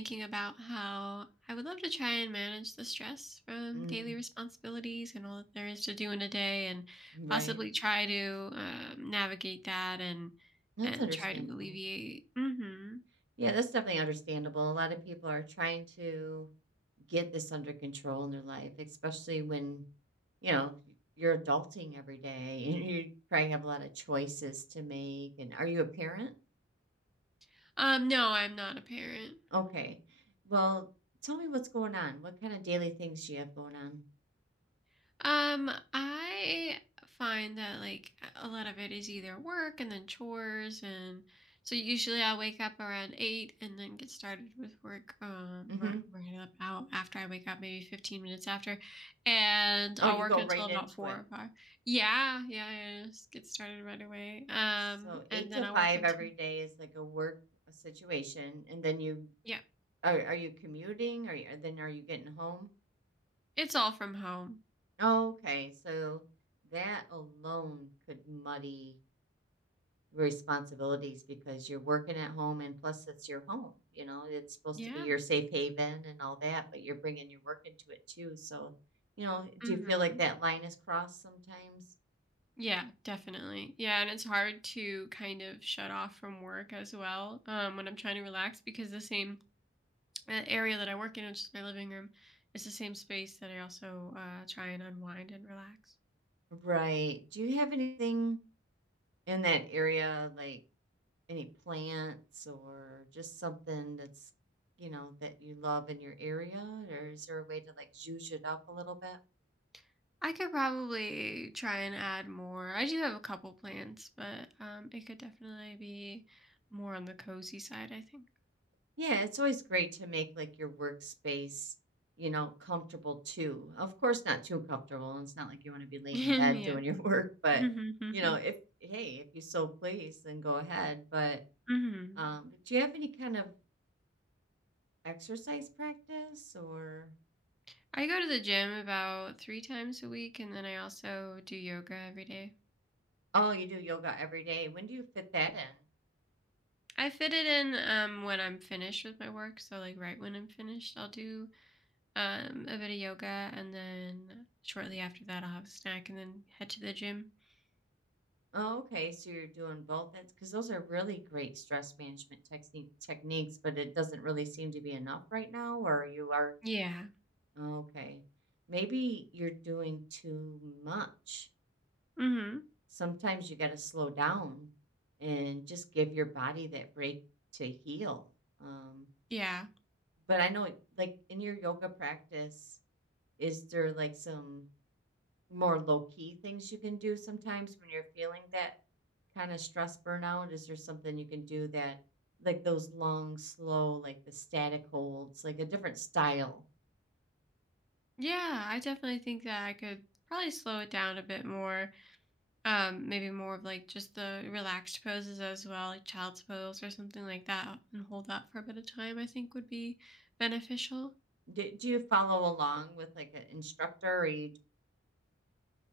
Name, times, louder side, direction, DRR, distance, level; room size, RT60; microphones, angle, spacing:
voice 1, 0.0-10.3 10.8-13.0 27.8-29.4 35.2-36.8 37.2-56.1 59.5-59.6 63.6-64.6 74.8-75.1 79.6-80.2 82.6-89.4 90.3-95.8 110.2-118.2 126.1-126.8 127.5-128.4 131.7-132.3 137.9-142.5 147.0-151.7 152.2-157.3 166.6-167.1 172.2-172.6 179.3-179.7 198.2-200.0 200.3-202.2 202.6-211.1, equal, ahead, 10 dB, 0.5 m, -38 dB
voice 2, 3.7-4.1 7.1-7.6 10.8-11.5 13.4-16.5 17.1-18.7 19.0-19.8 20.4-20.8 21.2-26.3 29.5-30.0 30.5-30.9 31.2-34.0 45.7-46.0 50.0-51.2 55.0-57.3 57.8-59.3 60.0-62.7 65.0-66.2 66.7-68.9 70.1-71.2 71.5-78.7 79.2-81.8 96.5-98.4 99.3-100.6 101.3-104.1 104.8-109.2 119.0-121.7 122.2-127.6 128.1-128.5 128.8-131.4 132.2-133.5 135.0-137.1 143.3-145.7 158.5-162.2 162.7-166.5 167.6-168.2 168.7-171.5 173.0-174.7 175.2-177.1 177.6-178.2 178.6-179.1 180.3-182.5 183.4-184.6 185.5-188.7 189.4-192.0 192.4-196.6 211.5-214.6, right 2 dB, 70° right, 9 dB, 1.0 m, -36 dB
5.7 x 5.5 x 4.3 m, 0.30 s
head